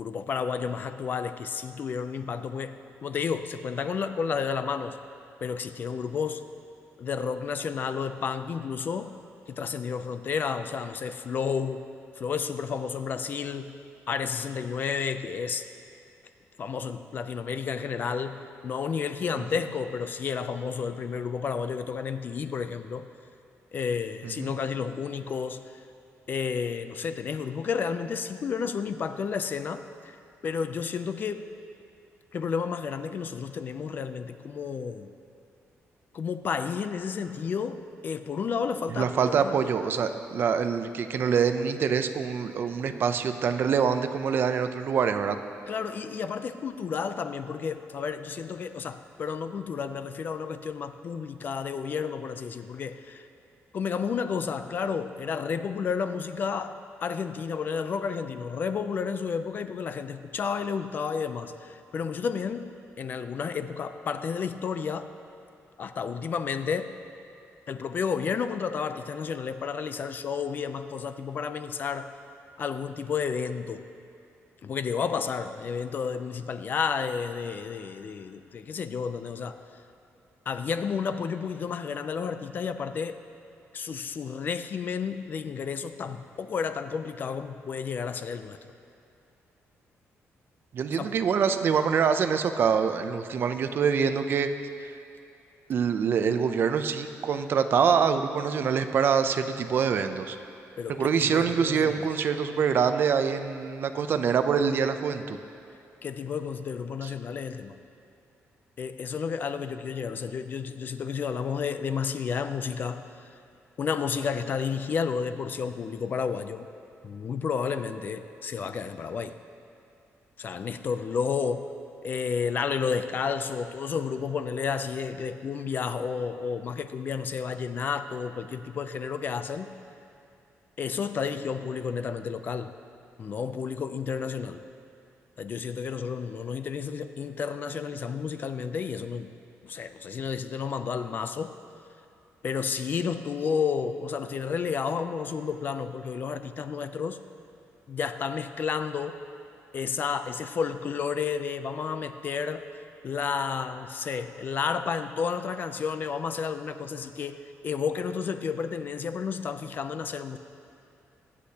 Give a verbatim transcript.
grupos paraguayos más actuales que sí tuvieron un impacto, porque, como te digo, se cuentan con, la, con las dedos de las manos, pero existieron grupos de rock nacional o de punk incluso que trascendieron fronteras, o sea, no sé, Flow, Flow es súper famoso en Brasil, Área sesenta y nueve, que es famoso en Latinoamérica en general, no a un nivel gigantesco, pero sí era famoso, el primer grupo paraguayo que toca en M T V, por ejemplo, eh, uh-huh. sino casi los únicos. Eh, no sé, tenés grupos que realmente sí pudieron hacer un impacto en la escena, pero yo siento que, que el problema más grande que nosotros tenemos realmente como, como país en ese sentido es, por un lado, la falta la de falta de apoyo, o sea, la, el, que, que no le den un interés o un, un espacio tan relevante como le dan en otros lugares, ¿verdad? Claro, y, y aparte es cultural también, porque, a ver, yo siento que, o sea, pero no cultural, me refiero a una cuestión más pública, de gobierno, por así decir, porque convengamos una cosa, claro, era re popular la música argentina, poner el rock argentino, re popular en su época y porque la gente escuchaba y le gustaba y demás. Pero mucho también, en algunas épocas, partes de la historia, hasta últimamente, el propio gobierno contrataba artistas nacionales para realizar shows y demás cosas, tipo para amenizar algún tipo de evento. Porque llegó a pasar, eventos de municipalidades, de, de, de, de qué sé yo, ¿entendés? O sea, había como un apoyo un poquito más grande a los artistas y aparte Su, su régimen de ingresos tampoco era tan complicado como puede llegar a ser el nuestro. Yo entiendo que igual de igual manera hacen eso acá. En los últimos años yo estuve viendo que el, el gobierno sí contrataba a grupos nacionales para cierto tipo de eventos. Pero recuerdo que hicieron inclusive un concierto súper grande ahí en la Costanera por el Día de la Juventud. ¿Qué tipo de, de grupos nacionales es el tema? Eh, eso es lo que, a lo que yo quiero llegar. O sea, yo, yo, yo siento que si hablamos de, de masividad de música, una música que está dirigida luego de por sí a un público paraguayo, muy probablemente se va a quedar en Paraguay. O sea, Néstor Lo, eh, Lalo y los Descalzos, todos esos grupos, ponerle así de, de cumbias o, o más que cumbias, no sé, vallenato, cualquier tipo de género que hacen, eso está dirigido a un público netamente local, no a un público internacional. O sea, yo siento que nosotros no nos internacionalizamos musicalmente y eso no, no sé, no sé si nos, si nos mandó al mazo, pero sí nos tuvo, o sea, nos tiene relegados a un segundo plano, porque hoy los artistas nuestros ya están mezclando esa, ese folclore de vamos a meter la, no sé, el arpa en todas nuestras canciones, vamos a hacer alguna cosa así que evoque nuestro sentido de pertenencia, pero nos están fijando en hacer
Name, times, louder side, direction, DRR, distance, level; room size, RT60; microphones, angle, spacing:
voice 1, 0.0-5.0 5.4-6.4 7.0-9.1 9.5-11.9 12.2-13.8 14.1-15.7 16.6-23.1 23.7-25.8 26.3-30.2 30.4-31.5 32.3-35.1 36.1-39.6 39.8-40.0 45.7-53.3 53.7-65.1 65.8-66.9 67.7-72.1 72.6-73.9 74.6-79.6 80.5-83.2 83.7-88.6 90.9-91.1 100.8-102.1 106.0-107.8 108.8-113.3 113.8-116.7 117.0-119.3 120.4-121.7 122.0-129.7 130.8-132.7 133.2-134.6 135.4-139.3 139.6-141.5 142.4-147.2 147.9-149.2 149.7-152.6 153.0-160.4, left 6 dB, 40° left, 10 dB, 0.4 m, -31 dB
voice 2, 39.0-45.4 90.7-94.5 94.8-95.0 95.7-100.4 100.9-105.4 107.0-107.1, right 6 dB, 45° right, 9 dB, 0.5 m, -25 dB
23.5 x 8.4 x 2.8 m, 2.6 s
wide cardioid pair, 175°, 5 cm